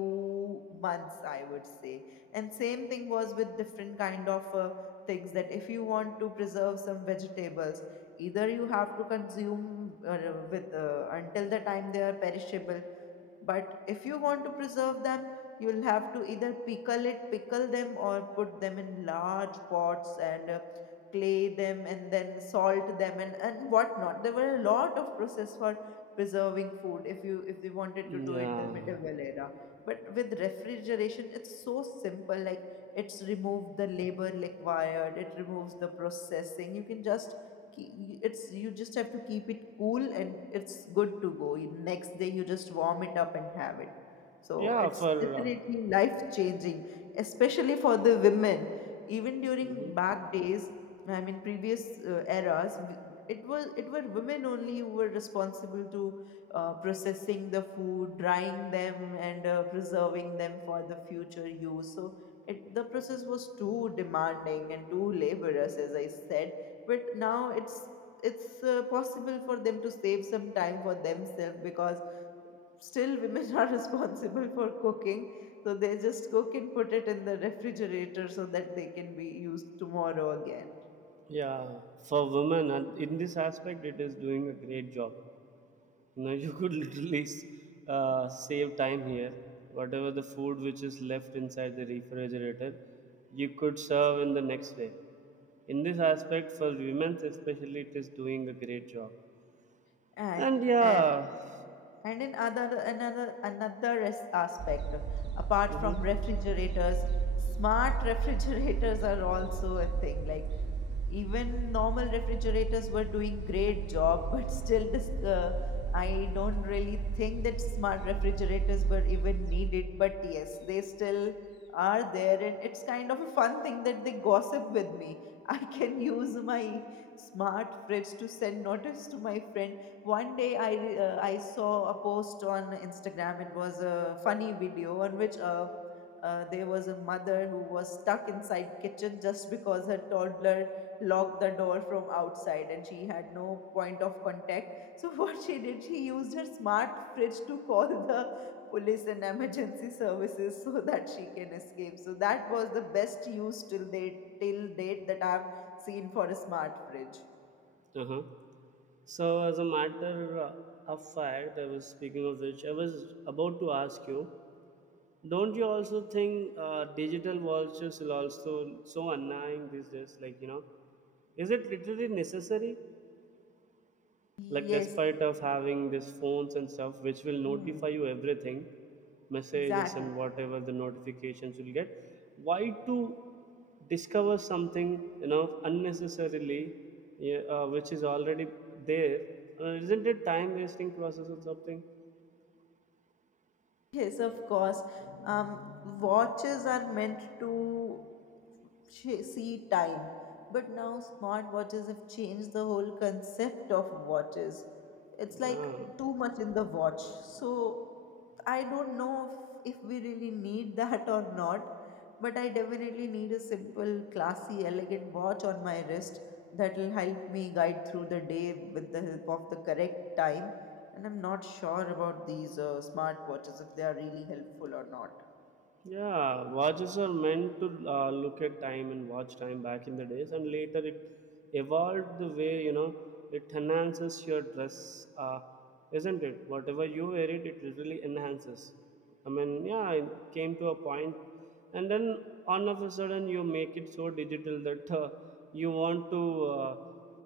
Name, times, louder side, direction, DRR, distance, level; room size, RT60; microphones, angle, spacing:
voice 1, 0.0-2.0 2.3-4.7 5.1-7.8 8.2-12.8 13.4-15.3 15.6-20.6 21.1-25.8 26.2-29.5 29.9-32.6 32.9-37.3 37.8-43.9 44.5-44.9 45.4-48.7 49.1-50.6 51.1-56.1 56.5-62.1 62.5-66.5 66.9-67.6 68.2-68.4 68.6-72.0 72.8-75.2 75.6-80.7 100.2-100.4 100.8-101.1 102.0-105.0 105.4-107.0 107.6-110.4 111.1-115.5 115.9-121.3 121.7-125.2 125.4-126.8 127.2-129.7 130.0-135.7 136.2-140.7 141.0-144.6 145.0-146.9 147.2-148.3 148.7-154.1 154.4-155.5 155.9-157.1 174.4-174.9 177.5-177.8 179.7-180.1 193.9-198.0 198.9-200.1 200.5-204.6 205.2-205.6 206.0-207.8 208.5-209.3 209.6-211.6 212.2-216.1 216.5-219.9 220.2-220.5 220.9-225.1, left 10 dB, 90° left, 9 dB, 1.1 m, -33 dB
voice 2, 28.1-28.9 44.6-45.5 49.7-49.9 81.3-85.1 86.2-87.4 87.9-89.3 89.7-92.8 93.3-94.9 95.7-99.1 100.4-101.3 105.7-106.0 157.9-158.3 159.1-160.5 160.9-164.3 165.2-170.6 171.4-172.8 174.5-178.7 179.3-181.9 182.4-183.1 183.8-186.7 187.2-189.2 189.6-191.8 205.3-205.9 225.8-231.0 231.5-232.9 233.3-235.4 235.9-238.7 239.2-241.2 241.7-242.2 242.5-245.1 245.5-246.8, right 5 dB, 40° right, 11 dB, 1.1 m, -33 dB
sound 1, 104.6-119.7, right 5 dB, 60° right, 2.2 m, -32 dB
23.0 x 23.0 x 8.3 m, 2.8 s
cardioid pair, 90°, 20 cm